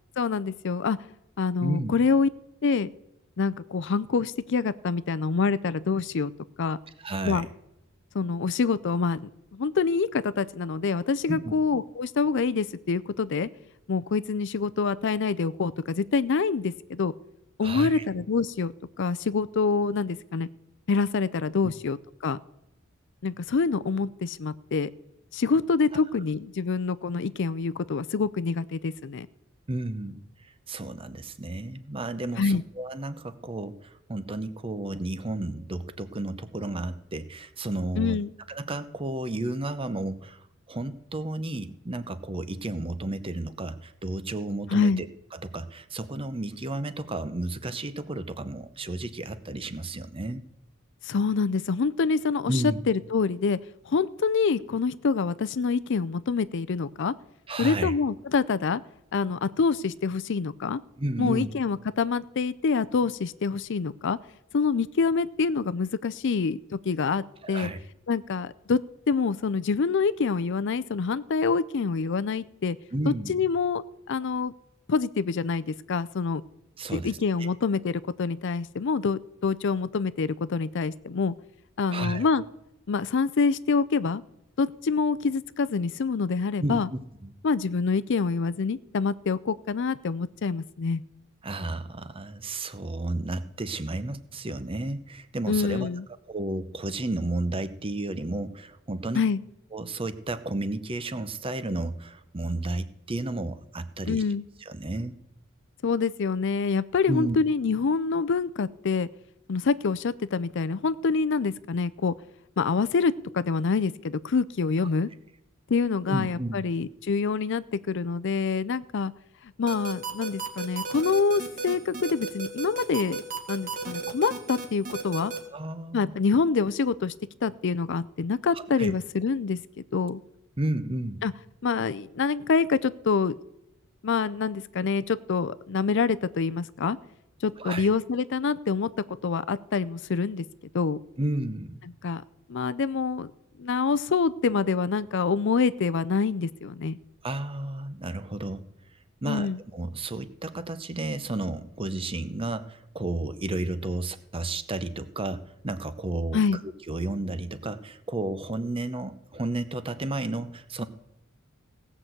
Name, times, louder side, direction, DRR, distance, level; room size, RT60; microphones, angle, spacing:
voice 1, 0.2-1.0 1.4-2.3 2.6-2.9 3.4-6.3 6.6-6.8 7.3-7.5 8.1-13.5 13.9-17.1 17.6-18.7 19.0-20.5 20.9-22.0 22.2-22.4 23.2-24.9 25.3-29.3 32.4-32.6 38.0-38.3 44.7-45.0 51.0-53.6 53.9-57.1 57.6-58.8 59.1-60.8 61.2-64.2 64.5-67.7 68.1-68.8 69.1-72.8 73.1-74.5 74.9-76.4 76.9-81.3 81.8-82.4 82.9-84.2 84.6-86.9 87.4-91.0 95.5-96.1 99.1-99.4 104.1-104.4 105.8-109.1 109.5-112.1 112.6-115.1 115.7-119.1 119.6-123.2 123.5-125.3 125.9-127.1 127.4-129.6 129.9-130.2 131.2-131.3 131.6-133.3 134.0-137.0 137.4-138.9 139.2-140.5 140.7-141.0 142.0-142.2 142.5-143.3 143.6-147.0 149.3-149.6 156.3-156.6, left 5 dB, 60° left, 17 dB, 0.5 m, -26 dB
voice 2, 1.6-1.9 7.0-7.5 11.3-11.5 17.6-18.0 21.6-21.7 29.7-38.2 38.5-45.1 45.4-50.4 52.5-52.8 57.5-57.9 61.0-61.5 67.4-67.8 72.9-73.3 76.8-77.1 81.9-82.3 86.6-87.3 91.4-95.9 96.3-99.2 99.7-104.2 104.7-105.2 107.1-107.4 116.1-116.7 125.5-126.1 128.5-128.9 130.6-131.2 137.6-137.9 141.2-141.8 147.2-148.6 149.2-156.4 156.9-160.9, right 2 dB, 25° right, 12 dB, 0.8 m, -32 dB
sound 1, 119.7-125.4, right 5 dB, 45° right, 2.0 m, -33 dB
16.5 x 6.0 x 7.9 m, 0.88 s
head